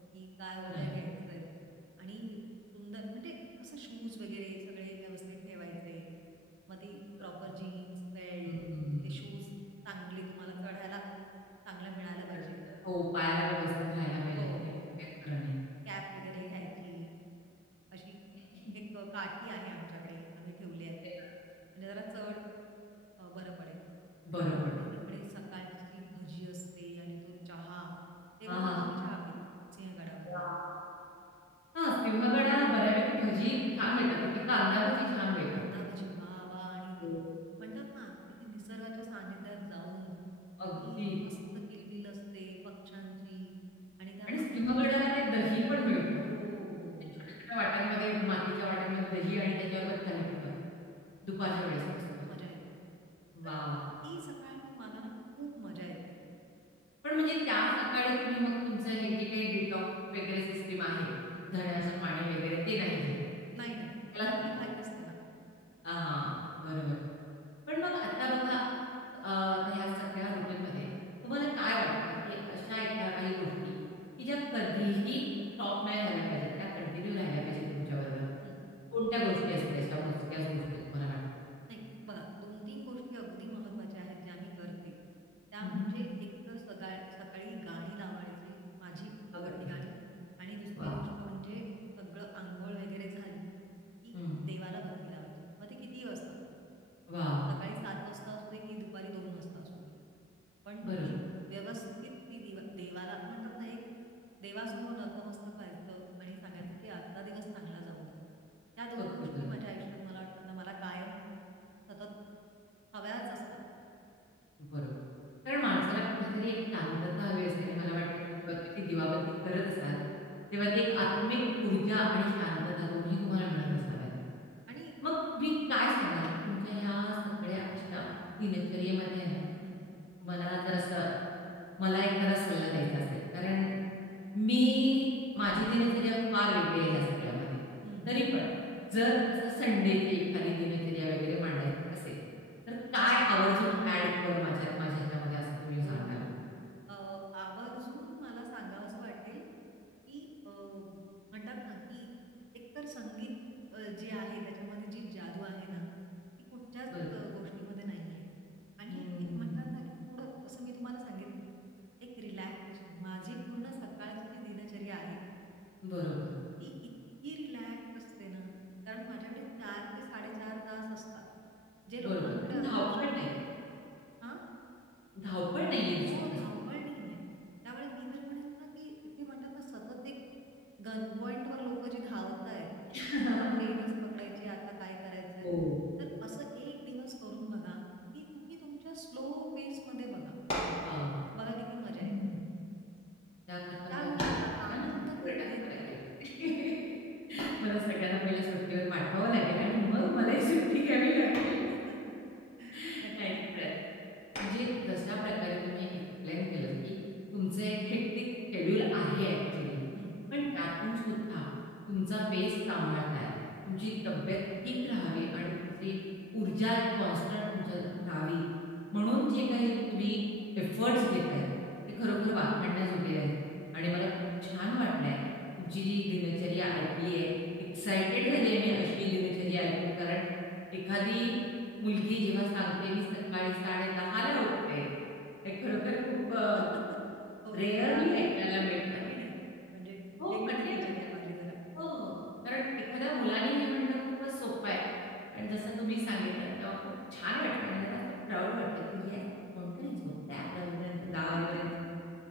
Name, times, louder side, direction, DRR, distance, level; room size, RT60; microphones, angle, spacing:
voice 1, 0.1-1.5 2.0-2.4 2.7-6.1 6.7-8.6 9.0-9.5 9.8-11.0 11.7-12.6 14.4-14.8 15.9-17.1 17.9-18.2 18.7-21.0 21.8-22.4 23.2-23.8 24.4-28.0 28.4-29.3 29.7-30.5 35.5-37.0 37.6-40.1 40.7-41.4 41.7-43.6 44.0-44.5 46.2-47.3 52.1-52.6 54.0-56.2 61.3-61.5 63.5-63.9 64.2-65.2 78.4-78.6 81.7-84.9 85.5-90.0 90.4-91.6 92.0-93.4 94.0-94.2 94.4-96.2 97.5-99.9 100.7-101.2 101.5-103.8 104.4-108.1 108.8-111.2 111.9-112.1 112.9-113.6 117.8-118.2 124.7-124.9 129.6-129.8 137.8-138.4 141.3-141.4 145.8-146.2 146.9-149.4 150.1-151.0 151.3-152.1 152.7-153.3 153.7-155.9 156.5-158.3 158.8-159.1 159.3-161.3 162.2-165.2 166.6-166.7 167.2-168.5 168.9-171.2 171.9-173.2 174.2-174.4 176.1-177.2 177.6-180.1 180.8-182.7 183.3-185.5 186.0-187.9 188.1-190.8 191.3-192.1 193.9-195.9 201.7-202.0 202.6-203.6 209.9-210.2 237.4-238.1 238.9-239.3 239.7-240.0 240.3-241.5 251.3-251.4, right 2 dB, 70° right, 1 dB, 0.5 m, -43 dB
voice 2, 8.5-9.1 12.8-14.7 15.2-15.5 18.6-18.7 21.0-21.1 24.3-24.7 28.5-28.8 30.2-30.8 31.7-35.5 37.0-37.3 40.6-41.2 44.3-46.2 47.5-50.5 51.2-51.8 53.3-53.8 57.0-59.8 60.1-61.1 61.5-63.1 64.1-64.3 65.8-66.3 66.6-67.0 67.7-68.6 69.2-70.9 71.2-73.7 74.2-75.2 75.6-78.2 78.9-80.6 80.9-81.2 85.6-85.9 90.8-90.9 94.1-94.4 97.1-97.5 100.8-101.1 109.0-109.1 109.3-109.4 114.7-114.9 115.4-118.1 118.4-119.2 119.4-120.0 120.5-124.1 125.0-127.1 127.4-128.0 128.4-129.4 130.2-131.1 131.8-133.7 134.3-135.1 135.3-137.5 138.1-138.4 138.9-142.2 142.7-146.2 156.9-157.1 158.9-159.7 165.8-166.3 172.0-172.2 172.5-173.3 175.1-176.1 182.9-183.6 185.4-185.8 190.8-191.2 192.0-192.4 193.5-194.3 194.7-194.9 195.2-195.3 195.7-196.7 197.3-201.6 202.7-203.7 204.4-205.9 206.2-206.9 207.3-208.2 208.5-209.8 210.3-211.4 211.9-213.3 213.6-214.4 214.6-216.0 216.3-218.4 218.9-220.2 220.5-221.4 222.0-223.3 223.7-224.1 224.4-225.2 225.6-227.3 227.7-230.2 230.7-231.4 231.8-233.0 233.3-234.8 235.4-236.7 237.5-239.0 240.2-240.8 241.7-242.2 242.4-242.6 242.9-244.8 245.3-246.7 247.1-248.0 248.3-249.2 249.5-251.7, left 1 dB, 65° left, -7 dB, 0.6 m, -32 dB
sound 1, 190.4-190.9 191.8-193.0 193.6-193.7 194.2-194.6 197.4-197.7 199.6-200.0 200.4-200.7 201.3-201.7 204.3-204.8, equal, 30° left, 0.9 m, -37 dB
6.7 x 2.8 x 2.4 m, 2.5 s
head